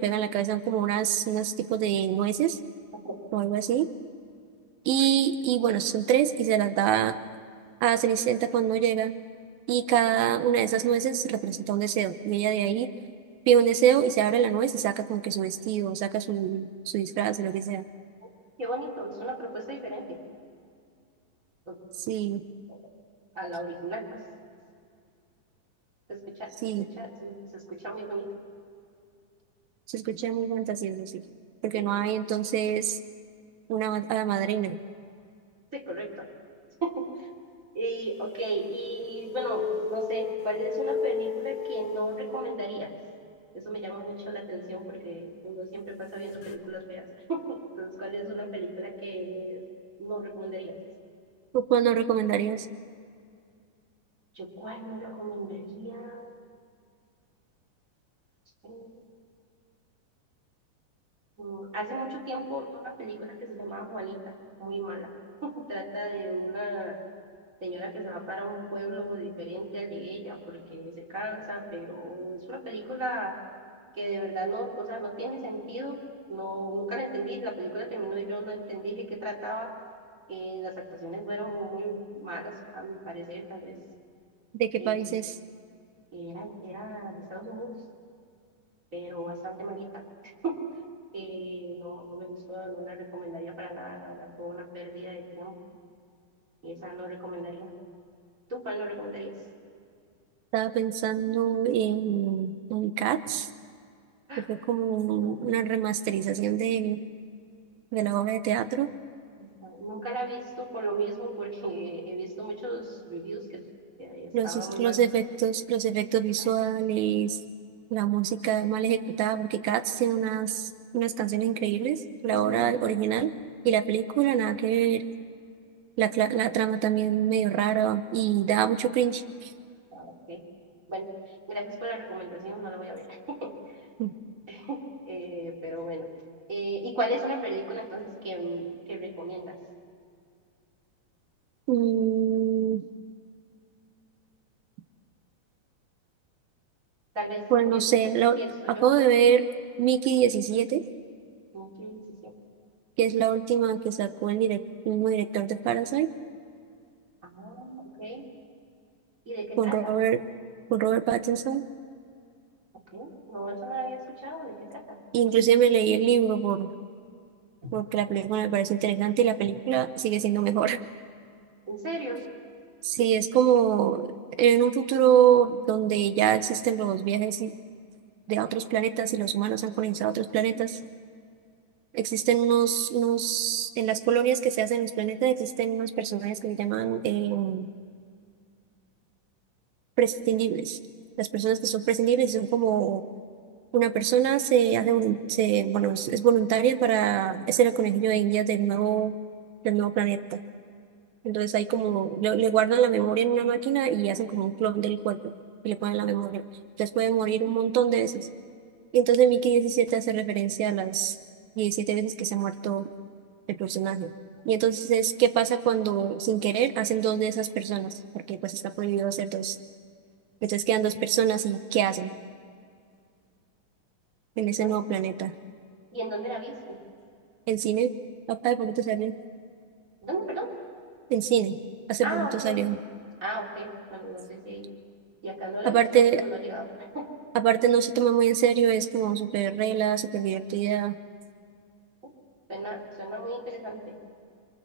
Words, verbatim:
pega en la cabeza, son como unas, unos tipos de nueces o algo así. Y, y bueno, son tres y se las da a Cenicienta cuando llega. Y cada una de esas nueces representa un deseo. Y ella de ahí pide un deseo y se abre la nuez y saca como que su vestido, saca su, su disfraz, lo que sea. Qué bonito, es una propuesta diferente. Sí. A la original, pues. Se escucha, sí. se, escucha, se escucha muy bonito. Se escucha muy fantasioso, sí. Porque no hay entonces una hada madrina. Sí, correcto. y, ok, y bueno, no sé, ¿cuál es una película que no recomendarías? Eso me llama mucho la atención porque uno siempre pasa viendo películas feas. Entonces, ¿cuál es una película que no recomendarías? ¿Tú cuál no recomendarías? Yo cuál no recomendaría. Hace mucho tiempo una película que se llamaba Juanita, muy mala. Trata de una señora que se va para un pueblo diferente al de ella porque se cansa, pero es una película que de verdad no, o sea, no tiene sentido. No, nunca la entendí, la película terminó y yo no entendí de qué trataba. Eh, las actuaciones fueron muy malas, a mi parecer, tal vez. ¿De qué países? Era, era de Estados Unidos, pero bastante malita. eh, no, no me gustó, no la recomendaría para nada, fue una pérdida de tiempo. Y esa no recomendaría. ¿Tú cuál no recomendarías? Estaba pensando en, en Cats, que fue como una remasterización de, de la obra de teatro. Nunca la he visto por lo mismo, porque he visto muchos reviews que... Los, los, efectos, los efectos visuales, la música mal ejecutada, porque Cats tiene unas, unas canciones increíbles, la obra original y la película, nada que ver. La, la trama también medio rara y da mucho cringe. Okay. Bueno, gracias por la recomendación, no la voy a ver. eh, pero bueno, eh, ¿y cuál es una película entonces que, que recomiendas? Mm. Tal vez pues no sé, lo, acabo de ver Mickey diecisiete. Que es la última que sacó el direct, mismo director de Parasite. Ah, ok. ¿Y de qué con trata? Robert, con Robert Pattinson. Ok, no, eso no lo había escuchado, ¿de qué trata? Inclusive me leí el libro por, porque la película me parece interesante y la película sigue siendo mejor. ¿En serio? Sí, es como en un futuro donde ya existen los viajes de otros planetas y los humanos han colonizado otros planetas. Existen unos, unos, en las colonias que se hacen en los planetas existen unos personajes que se llaman eh, prescindibles. Las personas que son prescindibles son como una persona se hace un, se, bueno, es voluntaria para ser el conejillo de Indias del nuevo, del nuevo planeta. Entonces hay como, le, le guardan la memoria en una máquina y hacen como un clon del cuerpo y le ponen la memoria. Entonces puede morir un montón de veces. Y entonces Mickey diecisiete hace referencia a las diecisiete veces que se ha muerto el personaje. Y entonces, ¿qué pasa cuando sin querer hacen dos de esas personas? Porque pues está prohibido hacer dos. Entonces quedan dos personas y ¿qué hacen? En ese nuevo planeta. ¿Y en dónde la viste? En cine. Hace poquito salió. ¿Dónde, perdón? En cine. Hace ah, poquito salió. Ah, ok. No, no sé si... Y acá no la aparte, no aparte no se toma muy en serio, es como súper regla, súper divertida. Suena, suena muy interesante.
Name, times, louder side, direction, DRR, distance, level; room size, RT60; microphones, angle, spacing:
voice 1, 0.0-2.6 3.3-3.9 4.9-7.2 7.8-9.1 9.7-12.9 13.5-17.9 22.1-22.4 26.6-26.9 29.9-31.2 31.6-33.0 33.7-34.8 51.5-52.7 84.6-85.3 100.5-103.5 104.4-107.0 107.9-108.9 114.3-117.4 117.9-120.7 120.9-123.3 123.7-125.1 126.0-129.5 134.0-134.1 141.7-142.8 147.5-148.4 148.7-149.5 149.8-150.8 153.0-156.1 159.6-160.2 160.7-161.6 165.1-166.7 167.7-170.8 172.8-177.5 178.3-180.8 181.9-187.7 190.0-190.8 191.2-193.0 193.7-199.1 199.6-200.4 201.2-205.2 205.6-206.4 206.8-208.3 208.9-211.2 211.6-212.9 213.5-214.1 214.5-219.6 220.4-222.1 224.4-225.3 227.5-227.9 228.3-229.1 231.1-231.6 231.9-232.8 235.7-236.2 237.4-241.0, right 10 dB, 80° right, 11 dB, 2.7 m, -25 dB
voice 2, 18.6-20.2 21.7-21.8 22.7-22.8 23.3-24.2 26.1-28.3 31.7-32.0 35.7-36.3 36.8-37.3 37.7-42.9 43.5-49.6 50.0-50.8 54.3-56.3 58.6-59.0 61.4-64.3 64.6-65.1 65.4-67.0 67.6-73.4 74.0-76.0 76.3-79.7 80.3-83.8 84.8-85.0 86.1-87.8 88.9-90.6 91.1-95.5 96.6-97.7 98.5-99.3 104.3-104.5 105.2-105.4 109.4-113.6 114.0-115.0 116.4-116.7 122.3-122.7 129.9-130.4 130.9-131.1 131.5-133.5 134.5-134.8 135.1-136.1 136.5-139.6 147.1-148.1 148.4-148.9 151.5-152.3 157.2-158.2 159.3-159.9 162.9-165.0 167.6-167.7 171.7-172.2 224.4-224.8 225.9-226.8 230.0-230.5 232.0-232.6 233.2-234.7 235.2-237.1 242.0-242.1 242.5-244.0, right 1 dB, 25° right, 0 dB, 2.8 m, -35 dB
sound 1, 38.4-43.2 46.4-46.6, left 5 dB, 65° left, 2.1 m, -33 dB
30.0 x 23.5 x 7.1 m, 2.3 s
omnidirectional pair, 4.2 m